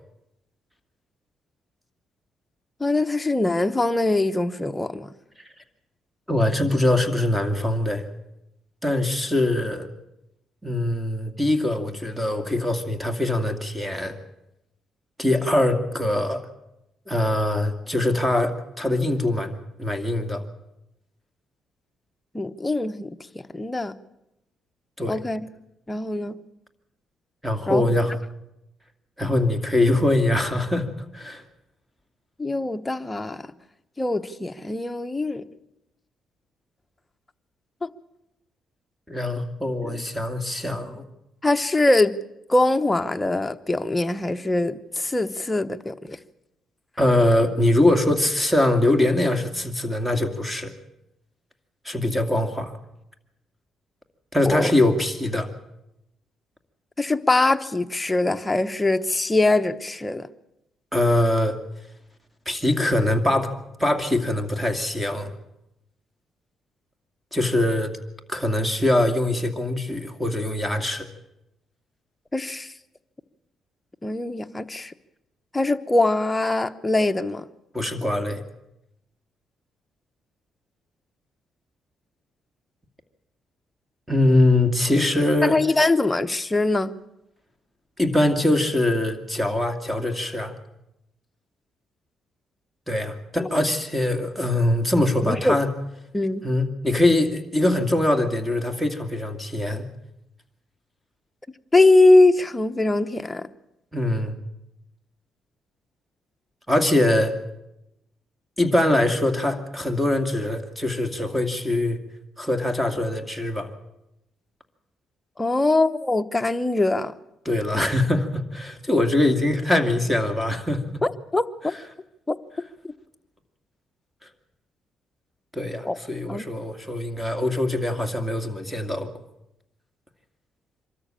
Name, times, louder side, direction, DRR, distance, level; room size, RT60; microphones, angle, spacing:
voice 1, 2.8-5.1 22.3-23.9 25.1-25.4 25.9-26.4 27.7-27.9 32.4-33.5 34.0-35.5 37.8-37.9 39.8-40.0 41.4-42.2 42.5-46.2 54.5-54.7 57.0-60.3 72.3-72.7 74.0-74.9 75.5-77.4 85.4-86.9 93.4-93.5 95.2-95.6 96.1-96.4 101.7-103.5 115.4-117.1 121.0-121.7 122.3-122.9 125.8-126.0 126.3-126.5, left 2 dB, 15° left, 8 dB, 1.0 m, -22 dB
voice 2, 6.3-8.0 8.8-9.9 10.6-14.1 15.2-16.4 17.1-20.4 25.0-25.2 27.4-28.1 29.2-30.9 31.1-31.4 39.1-41.0 47.0-50.7 51.8-52.7 54.3-55.5 60.9-61.6 62.5-65.3 67.3-67.9 68.3-71.1 77.7-78.4 84.1-85.6 88.0-90.5 92.9-95.7 96.4-99.8 103.9-104.3 106.7-107.3 108.6-112.0 112.4-113.7 117.4-121.0 125.5-129.1, left 1 dB, 5° right, 8 dB, 2.5 m, -23 dB
25.0 x 13.5 x 8.8 m, 0.88 s
cardioid pair, 90°, 0 cm